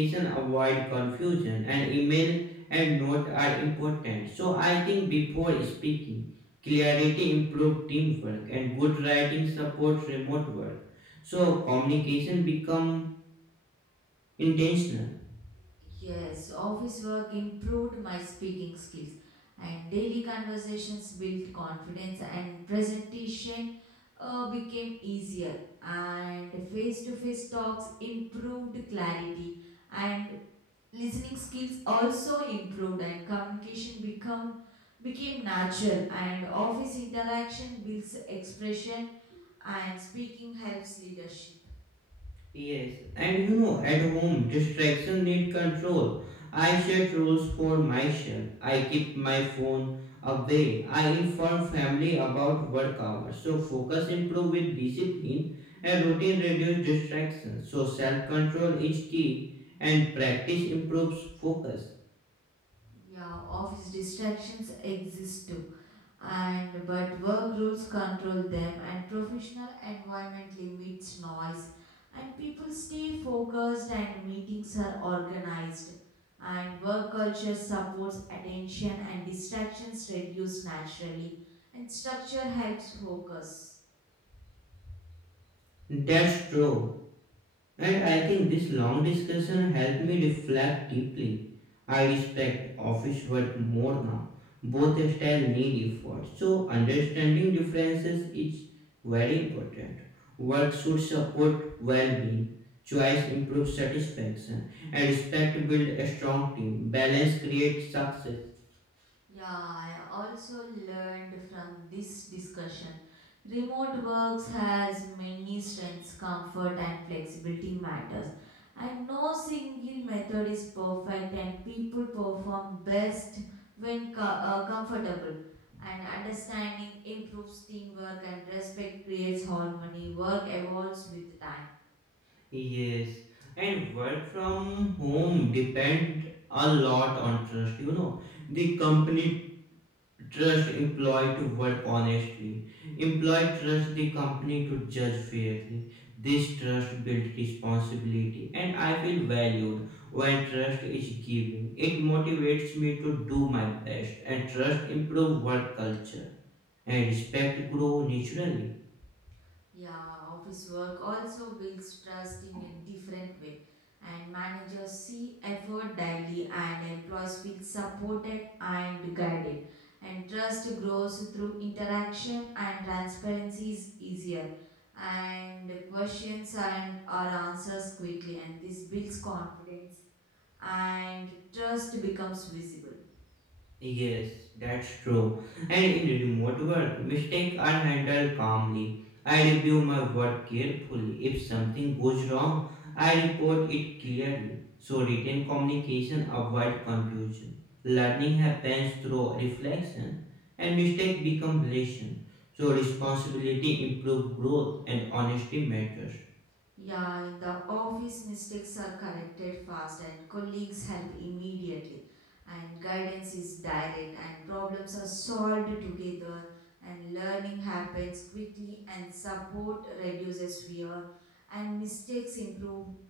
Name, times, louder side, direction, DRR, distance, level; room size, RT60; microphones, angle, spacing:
voice 1, 0.0-2.4 2.7-6.2 6.6-10.7 11.0-13.0 14.4-15.1 42.5-42.9 43.2-49.9 50.2-55.4 55.7-59.4 59.8-61.8 85.9-86.8 87.8-91.3 91.9-92.5 92.8-94.2 94.6-98.6 99.0-99.9 100.4-101.5 101.8-102.5 102.9-108.4 132.5-133.1 133.4-136.2 136.5-139.3 140.3-156.2 156.9-158.7 162.5-162.6 183.8-184.3 184.5-188.9 189.2-194.6 194.8-197.5 197.8-200.1 200.6-202.1 202.6-206.2, equal, 40° right, -5 dB, 0.9 m, -28 dB
voice 2, 15.9-25.5 25.8-30.3 30.9-39.1 39.6-41.5 62.9-75.8 76.4-81.3 81.7-83.7 109.3-125.3 125.8-131.7 159.7-163.5 164.0-174.4 174.9-179.9 180.6-183.0 206.8-216.5 216.8-221.0 221.5-222.9, right 1 dB, 70° right, -5 dB, 0.6 m, -35 dB
3.1 x 2.0 x 2.8 m, 0.73 s
head